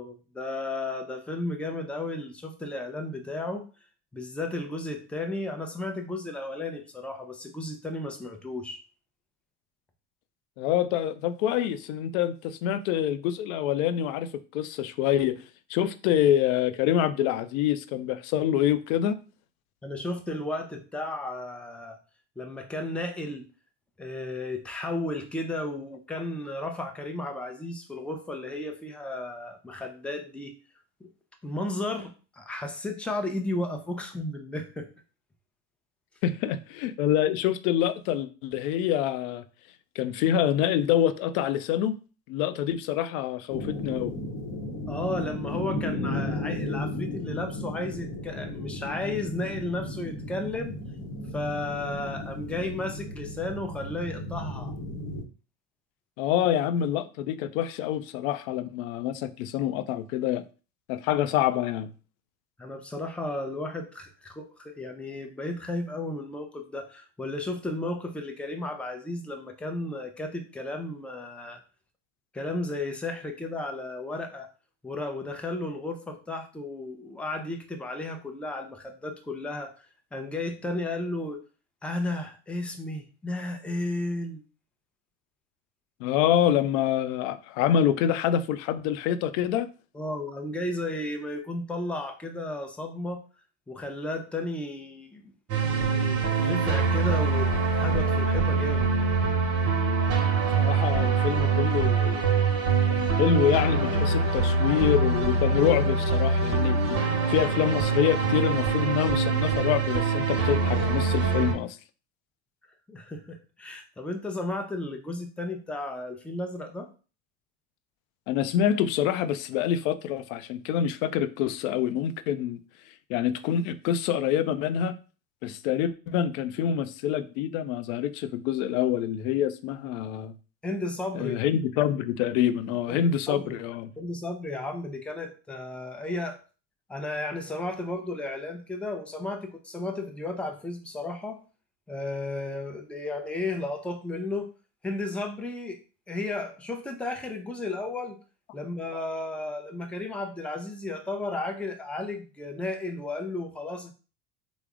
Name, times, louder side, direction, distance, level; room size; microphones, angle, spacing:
voice 1, 0.0-3.6 4.1-8.8 19.8-22.0 22.4-23.4 24.0-30.5 31.0-31.1 31.4-34.9 44.9-50.8 51.3-54.8 62.6-71.6 72.3-74.5 74.8-79.7 80.1-81.4 81.8-84.4 89.9-93.2 93.7-95.3 95.6-98.9 112.9-116.9 130.6-131.4 132.9-133.6 134.0-136.4 136.9-141.4 141.9-144.5 144.8-145.8 146.1-148.2 148.5-153.9, left 2 dB, 5° left, 0.5 m, -34 dB
voice 2, 10.6-15.4 15.7-19.2 36.2-39.4 40.0-41.9 42.3-44.1 56.2-60.4 60.9-61.9 86.0-89.7 100.6-102.3 102.9-111.8 118.3-122.6 123.1-125.0 125.4-130.3 131.1-133.9, left 10 dB, 75° left, 0.5 m, -26 dB
sound 1, 43.5-55.2, left 1 dB, 45° left, 0.8 m, -34 dB
sound 2, 95.5-111.5, right 4 dB, 35° right, 0.9 m, -24 dB
3.4 x 2.0 x 3.6 m
supercardioid pair, 90°, 42 cm